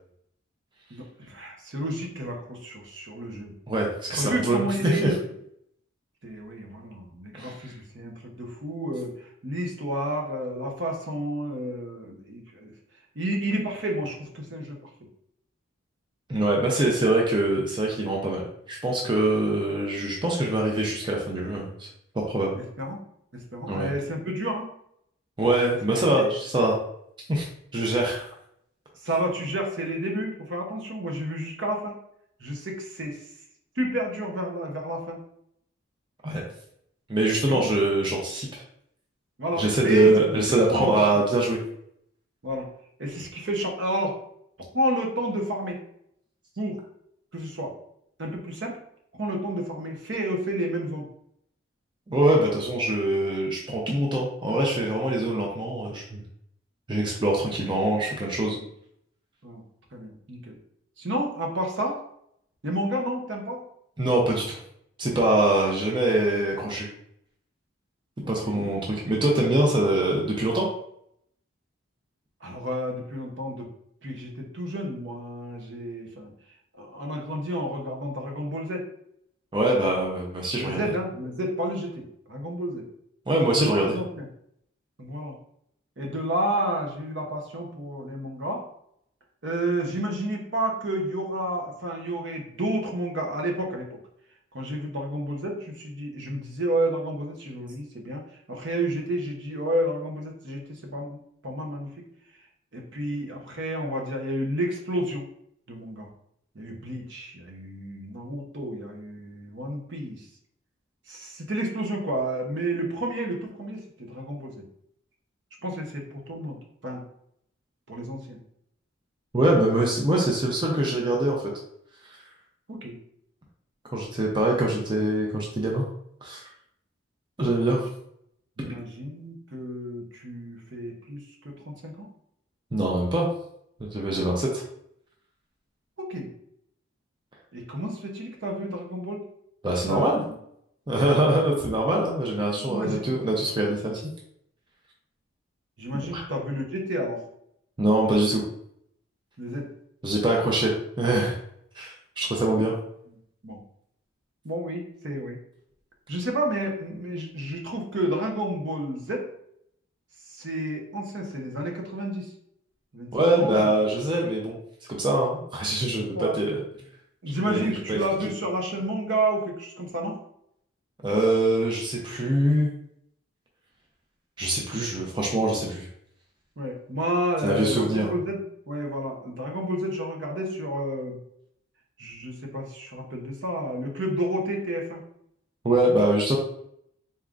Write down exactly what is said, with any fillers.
Non, c'est logique qu'elle accroche sur sur le jeu. Ouais, parce que Parce c'est que un peu comment il est écrit, c'est oui, voilà, les graphismes, c'est un truc de fou, heu, l'histoire, heu, la façon, heu, il il il est parfait, moi je trouve que c'est un jeu parfait. Ouais, bah, c'est c'est vrai que c'est vrai qu'il est vraiment pas mal. Je pense que je je pense que je vais arriver jusqu'à la fin du jeu, hein, c'est fort probable. Espérons, espérons, Ouais. et c'est un peu dur, hein, Ouais, bah, ça va, c'est ça va. Je gère. ça va, tu gères, c'est les débuts, faut faire attention. Moi, j'ai vu jusqu'à la fin. Je sais que c'est super dur vers la vers la fin. Ouais. Mais justement, je j'anticipe. Voilà, J'essaie et de j'essaie d'apprendre voilà, à bien jouer. voilà, et c'est ce qui fait chiant. Alors, prends le temps de farmer pour que ce soit un peu plus simple. Prends le temps de farmer, fais et refais les mêmes zones. Ouais, ouais, bah, de toute façon, je je prends tout mon temps. En vrai, je fais vraiment les zones lentement, heu, je j'explore tranquillement, je fais plein de choses. Voilà, très bien, nickel. Sinon, à part ça, les mangas, non, t'aimes pas? Non, pas du tout. C'est pas j'ai jamais accroché. C'est pas trop mon truc. Mais toi, tu aimes bien ça depuis longtemps? Alors, heu, depuis longtemps, depuis que j'étais tout jeune, moi, j'ai enfin, on a grandi en regardant Dragon Ball Z. Ouais, bah, ouais, moi aussi je Le Z, regardais. hein, le Z, pas le G T, Dragon Ball Z, Ouais, moi aussi je les regardais. anciens. Voilà, et de là, j'ai eu la passion pour les mangas. Heu, j'imaginais pas qu'il y aura enfin, il y aurait d'autres mangas à l'époque à l'époque. Quand j'ai vu Dragon Ball Z, je me suis dit je me disais: «Ouais, Dragon Ball Z, c'est joli, c'est bien». Après, il y a eu G T, j'ai dit: «Ouais, Dragon Ball Z, G T, c'est pas pas mal, magnifique». Et puis après, on va dire, il y a eu l'explosion de mangas. Il y a eu Bleach, il y a eu Naruto, il y a eu One Piece. C'était l'explosion, quoi. Mais le premier, le tout premier, c'était Dragon Ball Z. Je pense que c'est pour tout le monde. Enfin, pour les anciens. Ouais, bah, moi aussi moi, c'est c'est le seul que j'ai regardé, en fait. Ok. Quand j'étais pareil, quand j'étais quand j'étais gamin. J'aime bien. J'imagine que tu fais plus que trente-cinq ans. Non, même pas. J'ai j'ai vingt-sept. Ok. Et comment se fait-il que tu as vu Dragon Ball Bah, c'est normal. euh, C'est normal, hein, ma génération, on a tous J'imagine. on a tous regardé ça aussi. J'imagine que tu as vu le G T alors, Non, pas du tout. le Z. J'ai pas accroché. Je trouve ça moins bien. Bon. Bon, oui, c'est oui. Je sais pas, mais, mais je je trouve que Dragon Ball Z, c'est ancien, c'est les années quatre-vingt-dix. Ouais, vingt-six, bah, je sais, mais bon, c'est comme ça, hein. Je je vais pas voilà. te je vais pas J'imagine je que vais pas tu l'as vu expliquer. sur la chaîne manga ou quelque chose comme ça, non? Heu, je sais plus. Je sais plus, je franchement, je sais plus. Ouais. Moi, C'est un vieux euh, Dragon souvenir. Ball Z, ouais, voilà. Dragon Ball Z, je regardais sur, euh, je ne sais pas si je te rappelle de ça, le Club Dorothée T F un. Ouais, bah, justement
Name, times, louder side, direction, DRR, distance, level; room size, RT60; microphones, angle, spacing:
voice 1, 0.9-3.5 4.2-5.2 6.2-12.7 13.2-14.8 22.6-23.0 23.3-24.7 26.2-26.3 29.0-31.9 32.4-33.2 33.8-35.2 37.4-37.6 39.4-41.2 42.4-42.7 43.0-44.2 44.7-45.8 46.6-46.8 47.3-47.7 48.2-48.8 49.2-51.1 58.5-58.6 59.4-59.6 59.9-60.5 61.0-62.0 62.6-63.6 68.2-68.7 72.4-73.7 74.0-76.3 76.7-78.9 80.6-82.9 83.5-84.3 85.0-85.4 86.0-88.6 89.4-94.0 94.5-98.2 98.5-101.9 102.7-105.3 105.7-106.1 106.5-110.3 111.1-114.6 115.6-116.6 116.8-117.0 117.9-118.4 122.7-123.0 127.6-127.8 128.6-132.1 134.1-134.4 136.0-136.3 137.5-139.2 139.9-140.3 142.5-143.0 145.8-147.2 149.4-149.7 152.5-152.6 153.4-153.6 154.4-155.4 156.1-159.3 160.3-162.3 162.9-163.7 166.1-166.4 167.2-170.2 176.6-181.2 182.0-185.0, right 1 dB, 60° right, 1 dB, 0.8 m, -30 dB
voice 2, 3.7-5.1 7.4-7.7 16.3-21.9 22.1-22.6 23.7-23.9 25.4-26.7 27.3-27.5 27.7-28.3 36.2-36.4 37.1-38.6 39.6-41.6 52.1-56.2 56.9-58.6 64.0-64.5 65.0-66.9 68.3-70.7 79.5-80.9 83.3-83.9 119.3-121.4 123.9-125.8 126.2-126.4 127.4-127.9 132.7-133.3 133.8-134.6 139.6-140.2 140.9-144.0 146.1-146.2 147.8-148.4 150.0-151.3 151.8-152.7 163.1-164.6 164.9-166.6 167.5-168.0 171.0-172.7 174.4-175.9 177.4-178.1 185.6-186.4, right 1 dB, 25° right, -1 dB, 0.5 m, -24 dB
4.2 x 3.5 x 2.5 m, 0.71 s
head